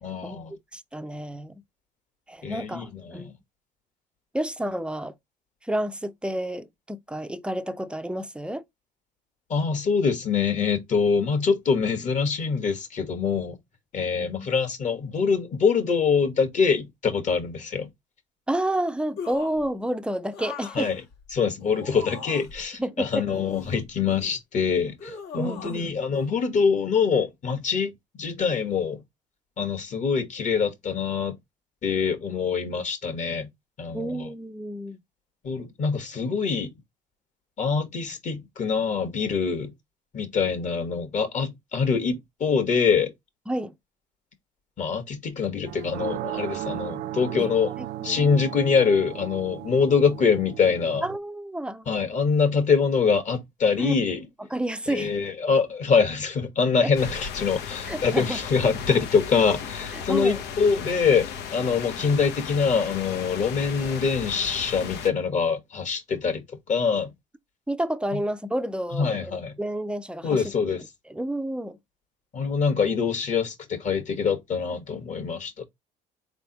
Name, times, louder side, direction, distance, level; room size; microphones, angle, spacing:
voice 1, 0.0-0.5 2.4-3.3 9.5-13.6 13.9-17.9 20.7-21.0 21.3-29.0 29.6-31.4 31.8-33.5 33.8-34.3 35.4-36.7 37.6-39.7 40.1-43.1 44.8-47.7 48.0-51.0 51.9-54.3 54.9-67.1 68.1-68.2 68.9-69.6 70.2-70.8 72.3-75.6, left 5 dB, 45° left, 1.4 m, -24 dB
voice 2, 0.7-1.5 2.3-2.9 3.1-3.3 4.3-5.1 5.6-8.6 14.2-14.5 18.5-20.9 22.8-23.3 25.4-25.9 33.9-35.0 43.5-43.7 47.4-47.5 47.8-48.3 51.0-51.9 53.8-54.0 54.5-55.1 57.9-58.4 59.9-60.4 67.7-69.3 69.6-70.4 71.1-71.8, right 1 dB, 5° right, 0.5 m, -30 dB
sound 1, 19.2-19.7 20.3-22.6 23.3-24.4 25.0-25.9 26.1-26.3, left 5 dB, 70° left, 1.6 m, -40 dB
sound 2, 45.7-51.2, right 14 dB, 75° right, 0.4 m, -36 dB
sound 3, 56.9-65.1, left 7 dB, 90° left, 0.8 m, -36 dB
4.3 x 3.4 x 2.8 m
cardioid pair, 110°, 17 cm